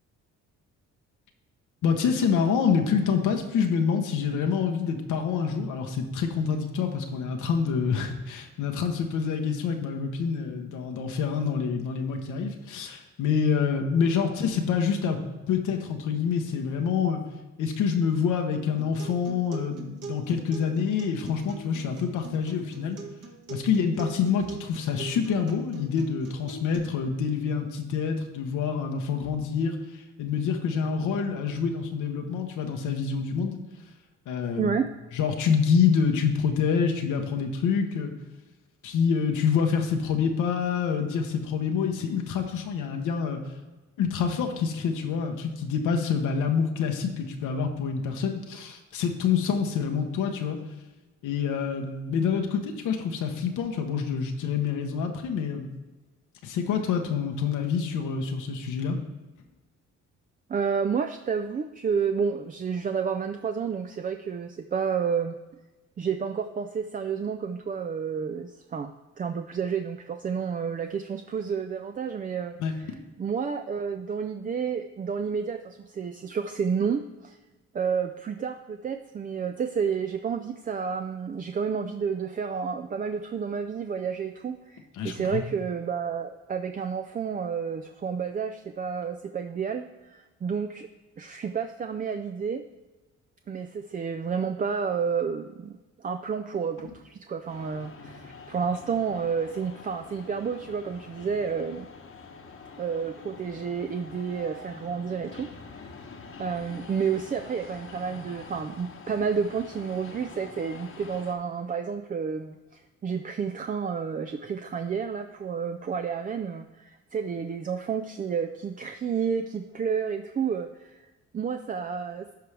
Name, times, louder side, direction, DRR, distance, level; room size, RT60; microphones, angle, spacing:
voice 1, 1.8-15.2 15.5-17.2 17.6-23.0 23.5-33.6 34.3-34.8 35.1-38.1 38.8-43.4 44.0-50.6 51.2-55.7 56.4-59.0 72.6-72.7 85.0-85.4, left 6 dB, 80° left, 4 dB, 1.0 m, -27 dB
Acoustic guitar, 18.8-26.8, right 4 dB, 55° right, 1.6 m, -42 dB
voice 2, 34.6-35.0 60.5-65.4 66.0-72.5 72.8-77.4 77.7-90.9 91.2-92.6 93.5-101.9 102.8-105.5 105.8-105.9 106.4-121.1 121.3-122.3, right 6 dB, 30° right, 7 dB, 0.4 m, -30 dB
sound 1, 97.5-111.3, left 4 dB, 45° left, 1.0 m, -45 dB
12.5 x 4.7 x 3.3 m, 1.2 s
cardioid pair, 90°, 30 cm